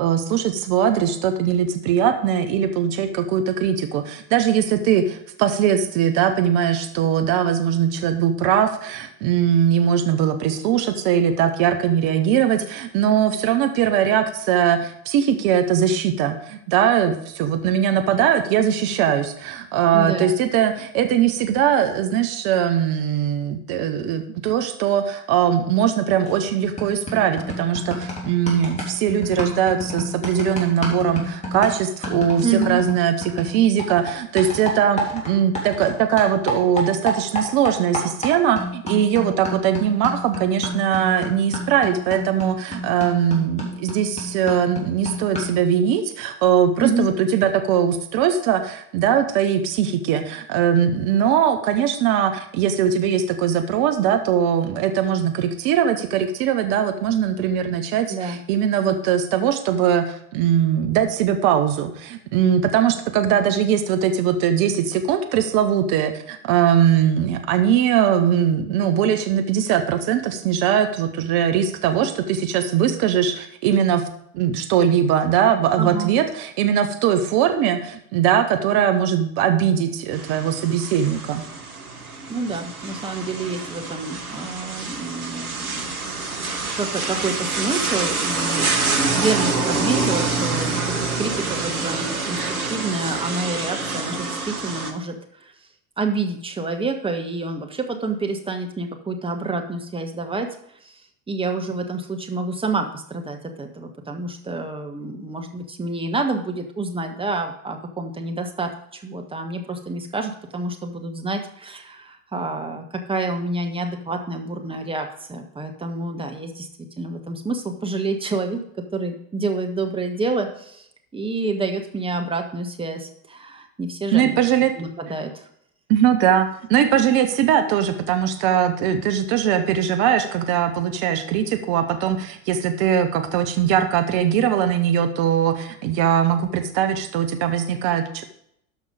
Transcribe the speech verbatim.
э, слушать в свой адрес что-то нелицеприятное или получать какую-то критику. Даже если ты впоследствии, да, понимаешь, что, да, возможно, человек был прав, м, и можно было прислушаться или так ярко не реагировать, но все равно первая реакция психики — это защита, да, все, вот на меня нападают, я защищаюсь. А, То Да. есть это, это не всегда, знаешь, эм, э, то, что а, можно прям очень легко исправить, потому что м, все люди рождаются с определенным набором качеств, у всех Мгм. разная психофизика, то есть это м, така- такая вот о, достаточно сложная система, и ее вот так вот одним махом, конечно, не исправить, поэтому эм, здесь э, не стоит себя винить, э, просто Мгм. вот у тебя такое устройство, да, твоей психики. Эм, Но, конечно, если у тебя есть такой запрос, да, то это можно корректировать. И корректировать, да, вот можно, например, начать Да. именно вот э, с того, чтобы м, дать себе паузу. М, Потому что когда даже есть вот эти вот э, десять секунд пресловутые, эм, они, м, ну, более чем на пятьдесят процентов снижают вот уже риск того, что ты сейчас выскажешь именно в м, что-либо, да, в в Ага. ответ, именно в той форме, да, которая может обидеть э, твоего собеседника. Ну да, на самом деле есть в этом а, что-то, какой-то смысл. И верно ты подметила, что критика, когда она конструктивная, она и реакция, она действительно может обидеть человека, и он вообще потом перестанет мне какую-то обратную связь давать. И я уже в этом случае могу сама пострадать от этого, потому что, м, может быть, мне и надо будет узнать, да, о каком-то недостатке чего-то, а мне просто не скажут, потому что будут знать, а, какая у меня неадекватная бурная реакция. Поэтому, да, есть действительно в этом смысл пожалеть человека, который делает доброе дело и дает мне обратную связь. Не все же Ну и они пожалеть. нападают. Ну да. Ну и пожалеть себя тоже, потому что ты, ты же тоже переживаешь, когда получаешь критику, а потом, если ты как-то очень ярко отреагировала на нее, то я могу представить, что у тебя возникает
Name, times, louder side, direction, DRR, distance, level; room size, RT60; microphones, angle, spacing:
voice 1, 0.0-74.0 74.3-81.4 124.1-124.7 125.9-138.2, right 9 dB, 45° right, 8 dB, 1.2 m, -20 dB
voice 2, 19.9-20.4 32.4-32.8 46.8-47.1 58.1-58.4 75.8-76.1 82.3-85.9 86.7-95.5 96.0-100.5 100.8-101.0 101.3-116.7 117.0-118.6 118.9-120.8 121.1-124.4 124.8-125.5, right 3 dB, 10° right, 4 dB, 1.4 m, -28 dB
sound 1, 26.3-26.5 26.8-35.9 36.2-45.7, equal, 15° left, 3.1 m, -31 dB
sound 2, 80.1-94.9, right 3 dB, 90° right, 1.4 m, -26 dB
12.5 x 5.7 x 5.1 m, 0.71 s
figure-of-eight pair, 85°, 42 cm